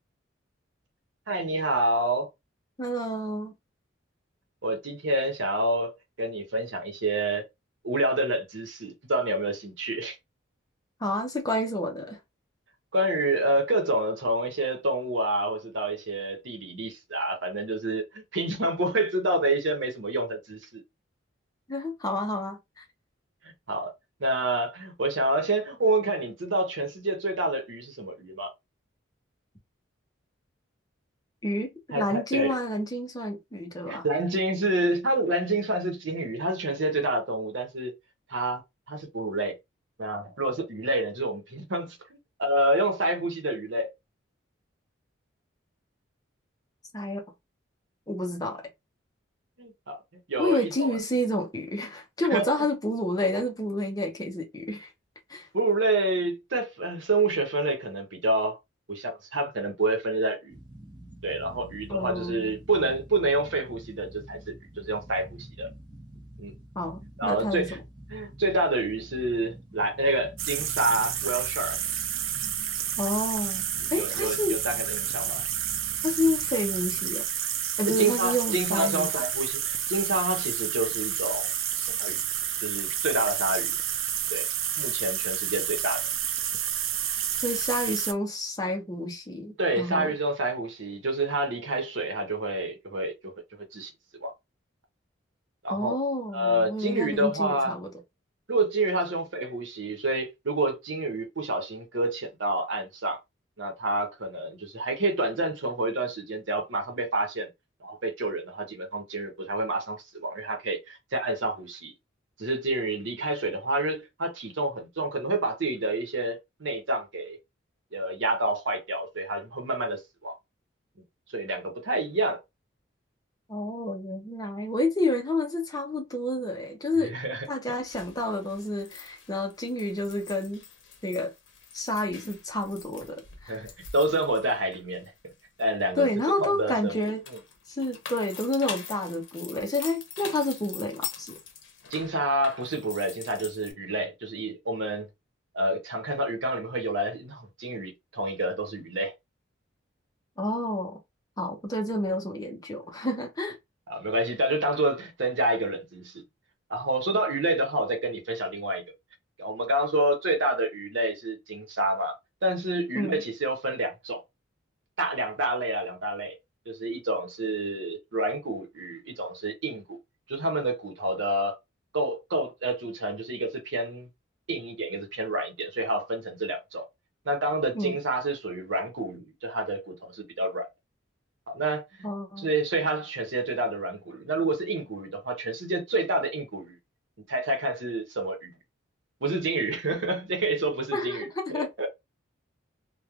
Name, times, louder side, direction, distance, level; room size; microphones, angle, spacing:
voice 1, 1.3-2.3 4.6-7.4 7.8-10.2 12.9-20.8 23.7-23.9 24.2-28.5 31.9-32.6 33.9-37.9 38.3-38.6 38.9-39.5 40.0-42.0 42.4-43.9 49.6-50.0 50.3-51.0 52.3-52.5 55.5-58.6 58.9-60.6 61.2-65.7 66.4-66.5 67.2-67.8 68.1-71.8 74.0-75.4 77.8-81.5 81.8-82.2 82.6-83.8 84.3-84.5 84.8-86.0 89.6-93.3 93.7-93.9 94.2-94.3 95.6-95.9 96.3-97.7 98.5-103.2 103.6-107.5 107.8-111.9 112.4-117.4 117.9-120.3 121.3-122.4 127.0-127.5 133.5-135.1 135.6-136.1 136.4-137.4 141.9-145.1 145.5-149.1 153.9-156.2 156.7-158.8 159.4-162.1 162.4-164.2 165.0-166.4 166.7-170.0 170.3-171.5 171.9-174.1 174.5-176.9 177.3-180.7 181.5-182.1 182.4-186.7 187.3-188.5 189.2-191.9, right 2 dB, 75° right, 0.9 m, -28 dB
voice 2, 2.8-3.5 11.0-12.2 21.7-22.8 31.4-34.0 46.9-47.2 48.1-48.7 50.4-54.9 55.3-55.5 61.9-62.6 66.8-67.7 73.0-73.6 73.9-74.6 76.0-77.2 77.8-79.1 87.4-90.1 95.7-97.9 123.5-127.1 127.5-130.6 131.0-131.3 131.7-133.7 136.0-137.2 137.7-141.4 150.4-151.0 151.4-153.6 162.9-163.2 177.7-177.9 182.0-182.5 190.9-191.7, left 1 dB, 20° left, 0.6 m, -29 dB
sound 1, 60.5-77.1, right 1 dB, 25° right, 0.6 m, -47 dB
sound 2, 70.4-88.1, right 10 dB, 90° right, 0.5 m, -30 dB
sound 3, 127.8-135.6 136.0-143.7, left 7 dB, 70° left, 0.7 m, -43 dB
3.0 x 2.2 x 2.3 m
head